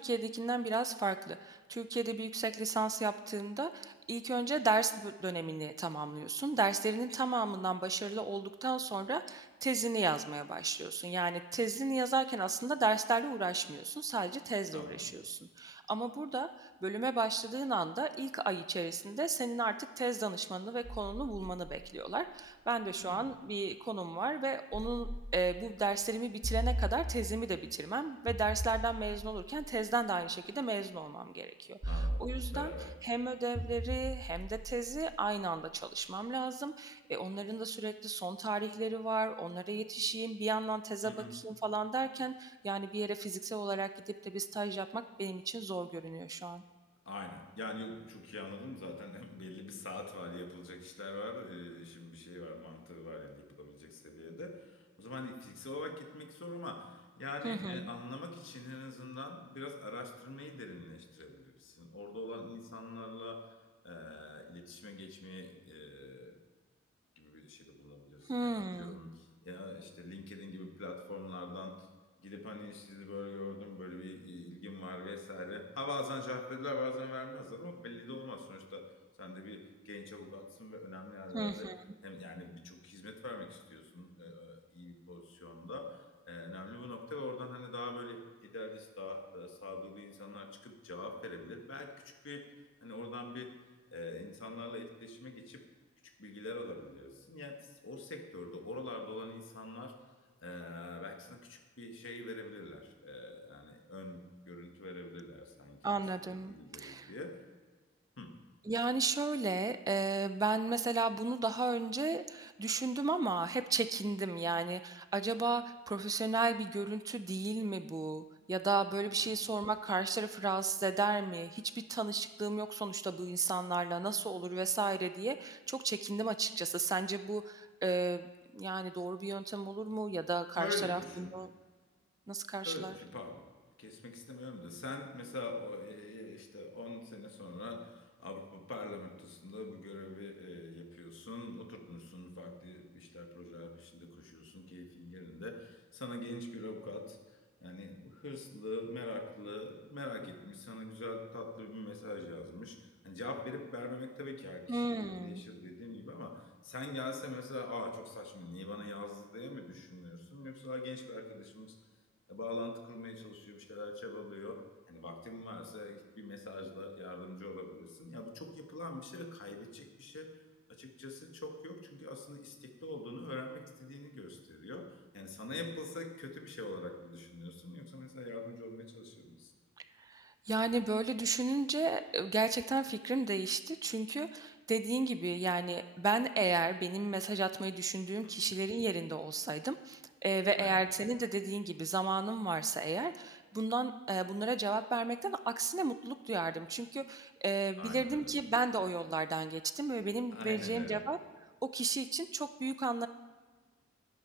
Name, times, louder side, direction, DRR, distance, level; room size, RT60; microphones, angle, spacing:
voice 1, 0.0-32.7 33.0-46.6 57.4-57.9 68.3-69.0 81.3-81.8 105.8-107.1 108.6-128.3 128.5-131.5 132.3-132.9 154.7-155.4 180.0-201.2 201.7-203.1, right 3 dB, 20° right, 12 dB, 0.4 m, -34 dB
voice 2, 14.7-15.1 23.0-23.4 31.9-32.2 32.5-32.9 41.0-41.3 47.0-63.4 63.8-66.4 67.2-71.9 72.2-78.8 79.2-81.7 82.0-92.4 92.8-93.5 93.9-95.6 96.0-99.9 100.4-107.3 108.2-108.3 119.2-119.3 130.5-131.3 132.6-133.5 133.8-161.7 162.3-164.6 164.9-170.3 170.8-179.5 188.2-188.3 190.6-190.8 197.8-198.3 200.3-201.0, left 2 dB, 85° left, 4 dB, 1.5 m, -44 dB
sound 1, 20.8-23.6 24.7-25.8 26.4-27.5 28.3-30.5 31.8-32.9 33.5-35.7, right 1 dB, 55° right, 2.1 m, -40 dB
11.5 x 11.0 x 4.6 m, 1.4 s
head